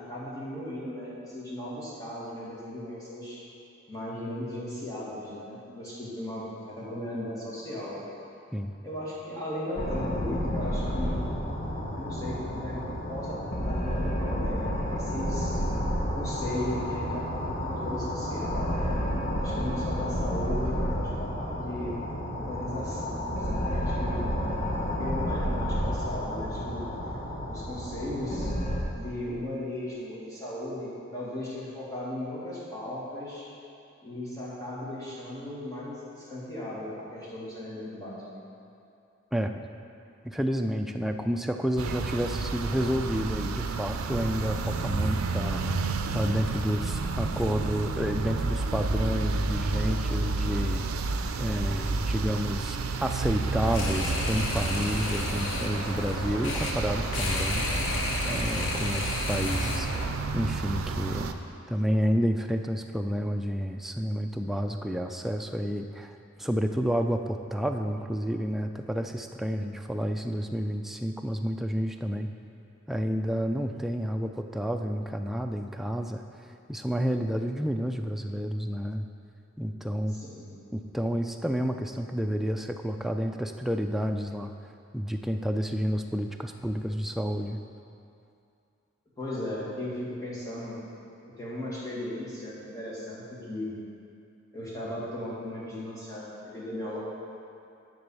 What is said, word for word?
acaba diminuindo, né, precisa de novos casos, né, das doenças mais negligenciadas, né, das de uma certa vulnerabilidade social. Sim. Eu acho que além da tela, eu acho que, eu não sei, né, possa apontar também esses conceitos de cultura social, né, acho que não só da saúde, mas de parte de organização, mas a área de bioinformática da saúde, os conceitos de humanismo, de saúde, talvez tenha focado em outras pautas e isso acaba deixando mais escanteado a questão do saneamento básico. É, infelizmente, né? Como se a coisa já tivesse sido resolvida e de fato ainda falta muito para dentro dos acordos, dentro dos padrões vigentes de, é, digamos, aceitáveis com família, com os países do Brasil e comparado também é, com outros países, enfim, que também ainda enfrentam esse problema de saneamento básico e acesso aí, sobretudo à água potável, inclusive, né? Até parece estranho a gente falar isso em dois mil e vinte e cinco, mas muita gente também ainda não tem água potável encanada em casa. Isso é uma realidade de milhões de brasileiros, né? Então, então isso também é uma questão que deveria ser colocada entre as prioridades lá de quem está decidindo as políticas públicas de saúde. Pois é, eu fico pensando, tem uma experiência interessante que eu estava tomando uma vigilância epidemiológica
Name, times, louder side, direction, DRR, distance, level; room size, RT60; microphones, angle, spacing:
voice 1, 0.0-3.4 3.9-8.0 8.8-11.2 11.9-12.8 13.1-15.6 16.1-19.0 19.4-22.0 22.4-24.2 25.0-26.9 27.5-28.5 28.9-33.5 34.0-38.4 80.1-80.5 89.2-90.9 91.4-93.7 94.5-97.0, left 1 dB, 15° left, -8 dB, 2.0 m, -36 dB
sound 1, 9.7-28.8, equal, 35° left, 1.0 m, -30 dB
voice 2, 40.2-45.8 46.1-50.9 51.4-57.6 58.2-60.0 60.3-61.3 61.7-72.3 72.9-79.1 79.6-80.2 80.7-84.5 84.9-87.6, equal, ahead, 4 dB, 0.3 m, -30 dB
sound 2, 41.8-61.3, right 3 dB, 85° right, 0.5 m, -31 dB
sound 3, 53.6-60.1, left 2 dB, 65° left, 0.9 m, -32 dB
9.9 x 4.0 x 6.9 m, 2.6 s
head